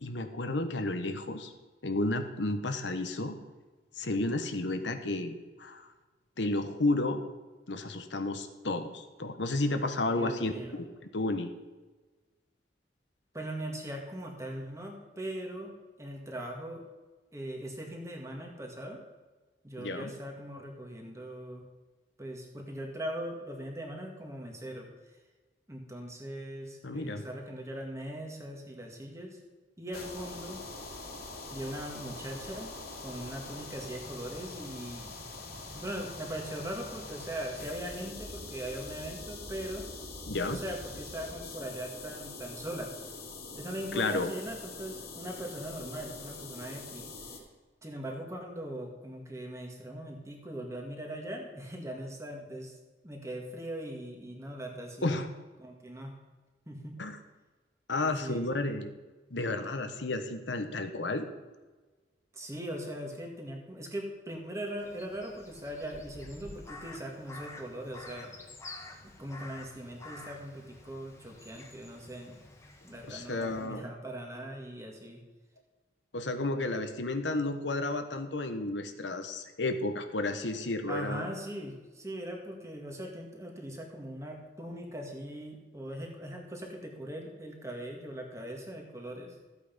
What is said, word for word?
Y me acuerdo que a lo lejos, en una, un pasadizo, se vio una silueta que, te lo juro, nos asustamos todos, todos. No sé si te ha pasado algo así en Eh, tu, en tu uni. pues en la universidad como tal, no, pero en el trabajo, eh, este fin de semana, el pasado, yo ya ¿Ya? estaba como recogiendo, pues, porque yo trabajo los fines de semana como mesero. Entonces, Ah, eh, mira. estaba recogiendo ya las mesas y las sillas. Y al fondo vi una muchacha con una túnica así de colores y, bueno, me pareció raro porque, o sea, sí había gente porque había un evento, pero yo no ¿Ya? sé por qué estaba como por allá tan, tan sola. Eso no es importante, Claro. yo no, pues, es una persona normal, es una persona X. Sin embargo, cuando como que me distraí un momentico y volví a mirar allá, ya no estaba, entonces me quedé frío y, y no, la verdad sí, como que no. Ah, su Sí, sí. madre. De verdad, así, así, tal, tal cual. Sí, o sea, es que tenía, es que primero era, era raro porque estaba allá y segundo porque utilizaba como eso de colores, o sea, como con la vestimenta y estaba un poquitico choqueante, no sé, la O verdad no me sea, combinaba para nada y así. o sea, como que la vestimenta no cuadraba tanto en nuestras épocas, por así decirlo. Era. Ajá, sí, sí, era porque, o sea, que utiliza como una túnica así, o es esa cosa que te cubre el, el cabello, la cabeza de colores.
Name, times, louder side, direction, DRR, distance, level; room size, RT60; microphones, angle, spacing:
voice 1, 0.0-1.5 1.8-3.4 4.0-5.9 6.4-7.2 7.7-10.9 11.1-11.5 19.8-20.1 26.8-27.2 40.3-40.6 43.9-44.3 55.0-55.3 57.0-57.2 57.9-58.9 59.3-61.3 73.1-73.8 76.1-81.3, left 2 dB, 80° left, 7 dB, 1.2 m, -32 dB
voice 2, 10.1-10.8 13.3-15.7 16.0-16.8 17.3-19.0 19.6-21.6 22.2-24.9 25.7-29.4 29.8-30.6 31.5-32.7 33.0-35.1 35.7-39.9 40.5-42.9 43.6-47.1 47.8-52.8 53.0-55.2 55.6-56.1 56.7-56.9 58.0-58.4 62.3-68.4 69.0-72.4 72.8-75.2 80.9-89.3, right 1 dB, 15° right, 1 dB, 2.0 m, -40 dB
sound 1, 29.9-47.4, left 3 dB, 60° left, 2.3 m, -44 dB
Crow, 64.8-73.7, left 2 dB, 15° left, 1.5 m, -49 dB
14.0 x 8.4 x 5.4 m, 1.3 s
head